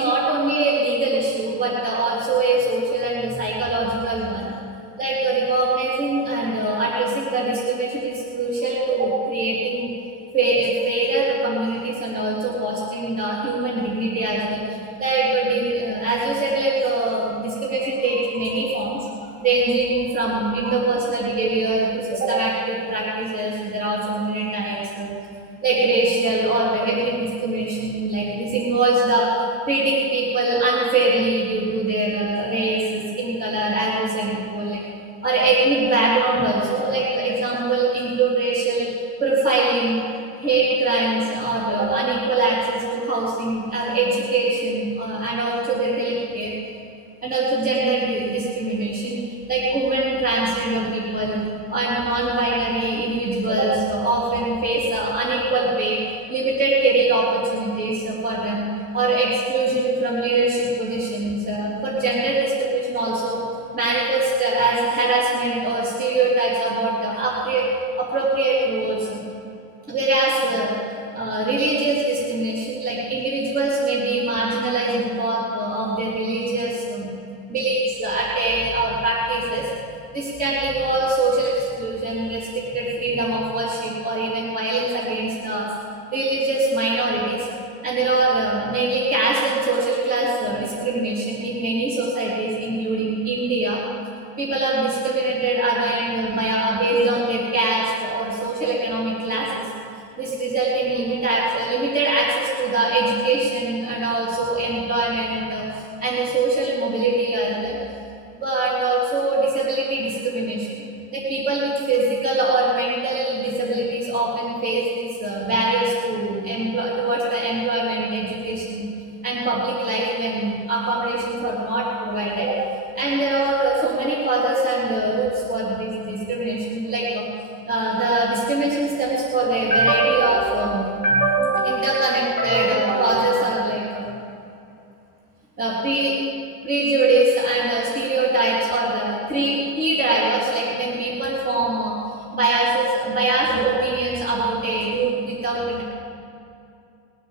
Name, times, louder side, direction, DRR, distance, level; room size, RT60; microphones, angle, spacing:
voice 1, 0.0-4.5 5.0-9.9 10.3-14.6 15.0-19.1 19.4-25.2 25.6-29.3 29.7-34.8 35.2-38.9 39.2-40.0 40.4-46.5 47.2-51.4 51.7-63.4 63.7-67.7 68.0-69.2 69.9-70.8 71.1-77.1 77.5-79.7 80.1-85.7 86.1-87.5 87.8-93.8 94.4-99.6 100.2-107.8 108.4-110.8 111.1-118.9 119.2-122.6 123.0-127.2 127.7-134.1 135.6-136.2 136.6-142.0 142.3-145.8, right 2 dB, 15° right, -7 dB, 3.5 m, -22 dB
21.5 x 7.9 x 7.4 m, 2.5 s
supercardioid pair, 135°, 49 cm